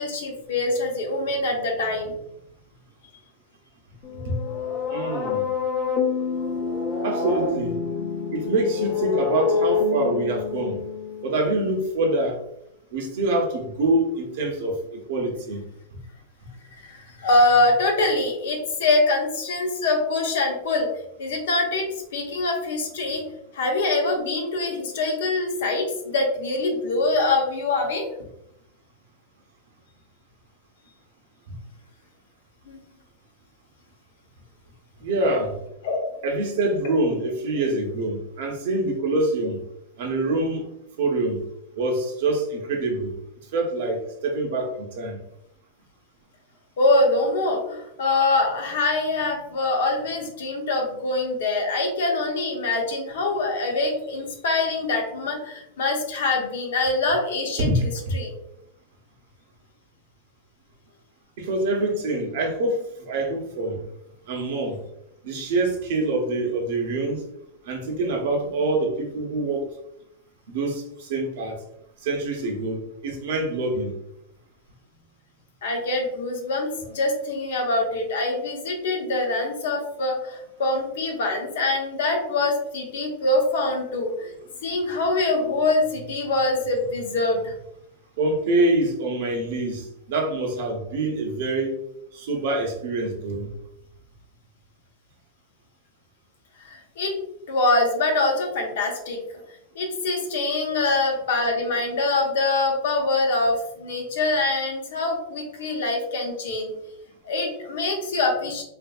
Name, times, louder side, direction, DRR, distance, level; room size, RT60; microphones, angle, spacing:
voice 1, 0.0-2.1 6.4-6.5 16.8-20.9 21.2-23.2 23.5-28.1 32.7-32.8 35.8-36.0 37.5-37.6 46.8-57.7 58.1-58.3 75.6-84.3 84.6-87.5 96.6-97.1 97.5-99.2 99.7-106.7 107.2-108.6, left 2 dB, 75° left, 2 dB, 0.8 m, -24 dB
sound 1, 4.0-11.8, left 5 dB, 50° left, 0.7 m, -27 dB
voice 2, 4.9-5.4 7.0-7.8 8.3-10.8 11.2-12.4 12.9-15.6 31.5-31.6 35.0-35.5 36.2-39.6 40.0-40.6 41.0-41.4 41.8-43.2 43.5-45.2 57.6-58.2 61.4-63.8 64.3-64.8 65.2-67.2 67.7-69.7 70.5-71.6 72.0-74.0 88.2-91.7 92.1-93.5 100.8-100.9, right 2 dB, 65° right, 2 dB, 0.7 m, -25 dB
2.8 x 2.5 x 2.3 m, 0.78 s
supercardioid pair, 135°, 0 cm